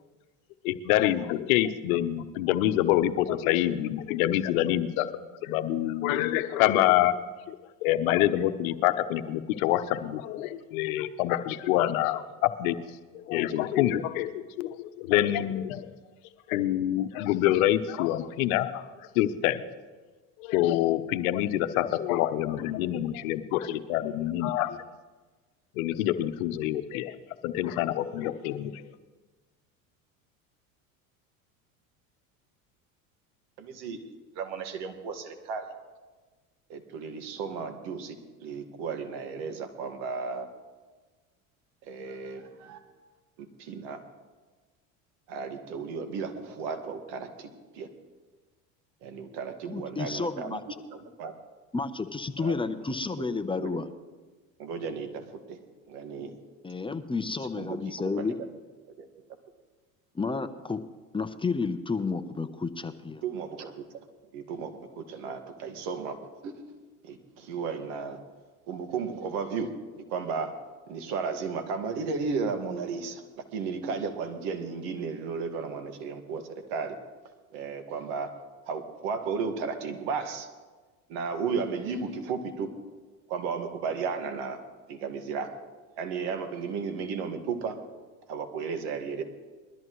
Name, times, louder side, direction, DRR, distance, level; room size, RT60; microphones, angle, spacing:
voice 1, 0.6-5.1 5.4-7.2 7.5-7.6 7.8-12.7 13.1-15.9 16.5-18.9 19.1-19.6 20.4-24.8 25.8-27.1 27.4-28.8, left 13 dB, 80° left, 11 dB, 0.9 m, -26 dB
voice 2, 33.6-34.0 34.3-35.7 36.7-40.5 41.8-42.8 43.4-44.0 45.3-47.9 49.0-50.6 50.9-51.3 52.4-52.6 53.2-53.3 53.6-53.7 54.6-55.6 55.9-56.3 57.4-58.6 59.0-59.1 63.2-63.8 64.3-66.2 66.4-66.8 67.0-68.2 68.7-70.5 70.9-77.0 77.5-78.3 78.7-80.5 81.1-82.7 83.3-84.6 84.9-85.5 86.0-87.8 88.3-89.2, right 5 dB, 70° right, 6 dB, 2.0 m, -34 dB
voice 3, 49.7-50.6 51.7-53.9 56.6-58.4 60.1-60.8 61.1-63.2, left 4 dB, 10° left, 9 dB, 0.8 m, -31 dB
21.5 x 13.5 x 3.1 m, 1.3 s
supercardioid pair, 90°, 42 cm